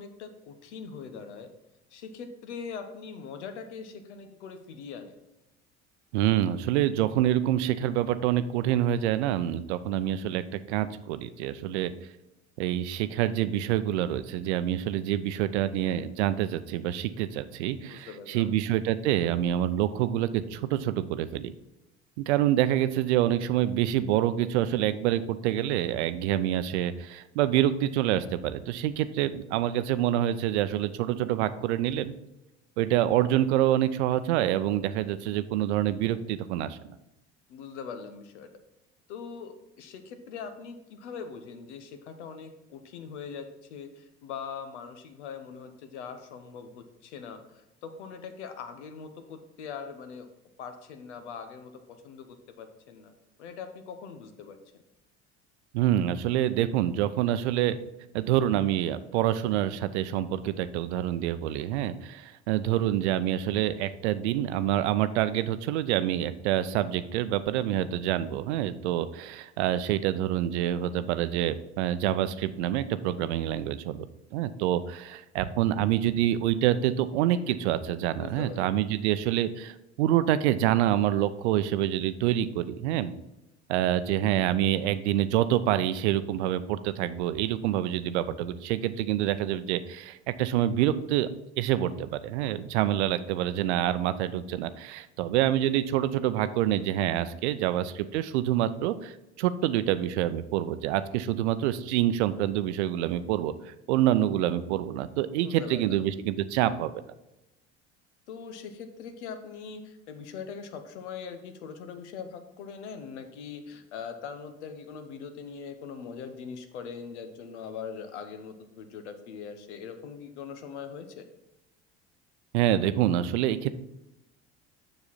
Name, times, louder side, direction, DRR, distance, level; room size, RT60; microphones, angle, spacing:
voice 1, 0.0-1.5 1.9-5.2 17.9-18.5 37.5-38.5 39.1-50.3 50.6-53.1 53.4-54.6 78.2-78.7 105.4-106.0 108.3-121.3, left 6 dB, 75° left, 8 dB, 1.0 m, -41 dB
voice 2, 6.1-11.9 12.6-21.5 22.2-32.1 32.8-37.0 55.7-57.8 58.1-83.1 83.7-91.3 91.6-106.9 122.5-123.7, right 12 dB, 70° right, 13 dB, 0.6 m, -27 dB
7.0 x 6.6 x 4.1 m, 0.93 s
hypercardioid pair, 65°, 35 cm